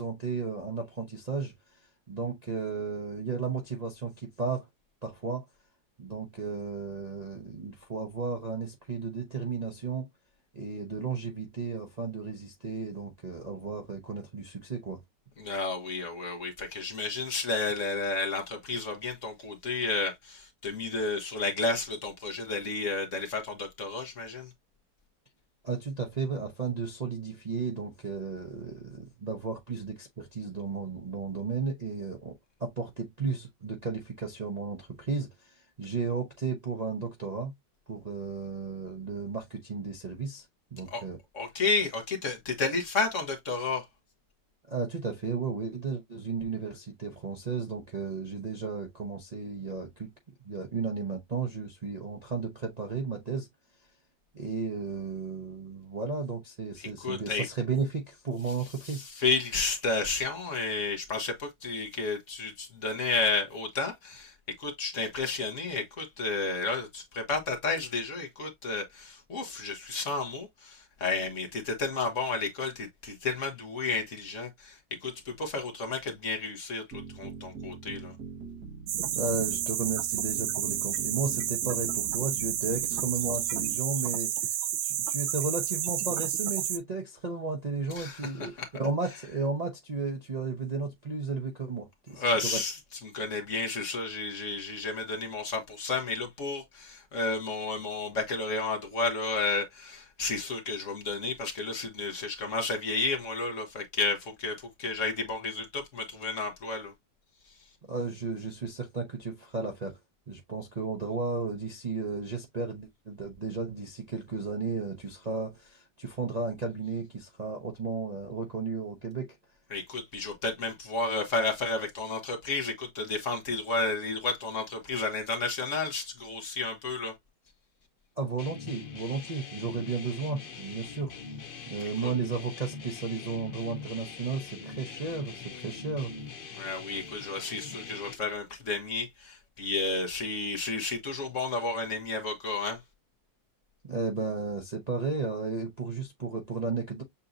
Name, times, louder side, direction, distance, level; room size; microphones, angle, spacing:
voice 1, 0.0-1.8 2.1-4.7 5.0-5.5 6.0-10.1 10.5-15.0 25.6-37.5 37.9-40.5 40.7-41.2 44.7-50.1 50.4-53.5 54.3-59.1 79.1-84.3 84.8-92.6 107.9-110.0 110.3-119.4 128.2-131.1 131.7-136.2 143.8-147.0, right 4 dB, 35° right, 0.7 m, -34 dB
voice 2, 15.4-24.5 40.9-41.0 41.3-43.9 56.8-57.5 58.8-78.1 87.9-88.7 92.1-106.9 119.7-127.1 131.8-132.1 136.5-142.8, left 3 dB, 50° left, 1.3 m, -32 dB
sound 1, 76.9-83.8, right 5 dB, 65° right, 2.1 m, -43 dB
sound 2, 78.9-86.8, right 11 dB, 85° right, 1.3 m, -31 dB
sound 3, 128.4-138.2, left 5 dB, 70° left, 0.5 m, -43 dB
6.9 x 2.7 x 2.5 m
omnidirectional pair, 1.9 m